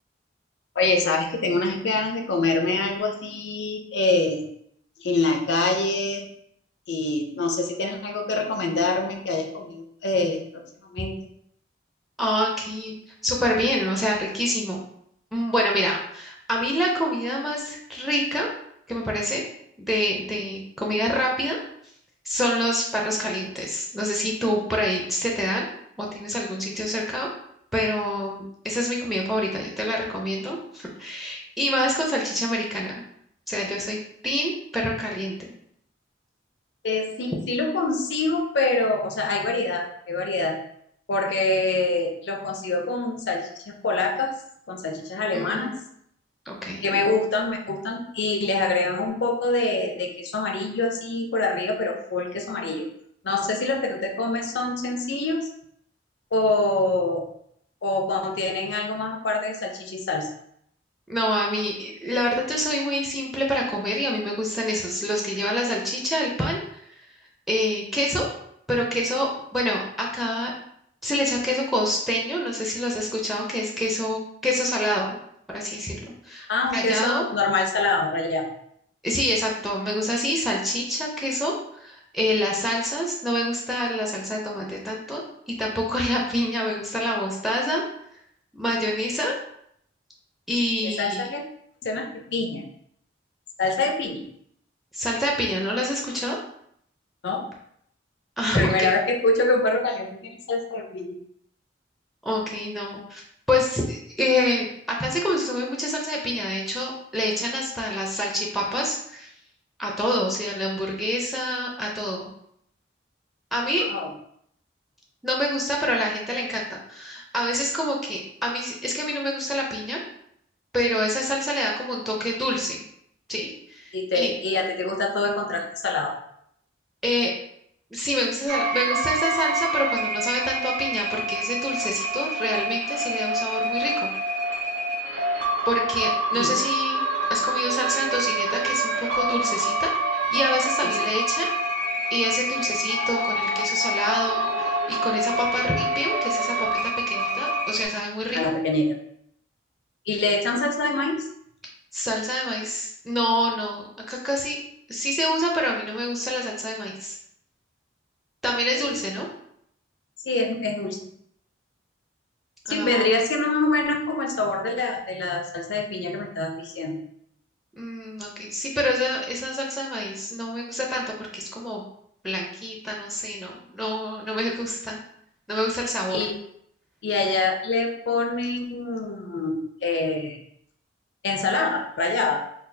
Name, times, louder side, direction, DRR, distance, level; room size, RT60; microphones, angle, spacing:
voice 1, 0.8-4.5 5.0-6.3 6.9-10.6 10.9-11.2 36.8-40.6 41.1-44.3 44.7-45.7 46.8-52.9 53.2-55.5 56.3-57.2 57.8-60.3 76.5-78.5 90.8-91.4 91.8-92.6 93.6-94.2 97.2-97.5 98.5-101.2 113.8-114.1 123.9-126.2 136.3-136.5 140.8-141.1 148.3-149.0 150.1-151.3 158.7-159.0 160.3-161.0 162.7-167.0 176.1-176.4 177.0-180.4 181.2-182.4, left 3 dB, 70° left, 4 dB, 0.5 m, -25 dB
voice 2, 12.2-12.9 13.2-14.8 15.3-18.5 18.9-19.4 19.8-21.6 22.2-25.7 26.0-27.3 27.7-33.0 33.5-34.0 34.2-35.3 45.3-45.8 46.5-47.0 61.1-66.6 67.5-68.3 68.7-70.5 71.0-75.2 75.5-76.5 76.7-77.3 79.0-87.8 88.5-89.4 90.5-91.2 94.9-96.4 98.4-98.9 102.2-109.3 109.8-112.3 113.5-113.9 115.2-120.0 120.7-122.8 123.3-124.3 127.0-127.3 127.9-134.1 135.7-141.5 142.1-148.4 151.9-154.6 154.9-157.2 158.4-159.3 162.7-163.1 167.8-171.9 172.2-175.0 175.5-176.2, equal, ahead, -2 dB, 0.5 m, -27 dB
sound 1, 128.5-147.9, right 1 dB, 75° right, 0.7 m, -26 dB
3.9 x 2.3 x 2.6 m, 0.69 s
head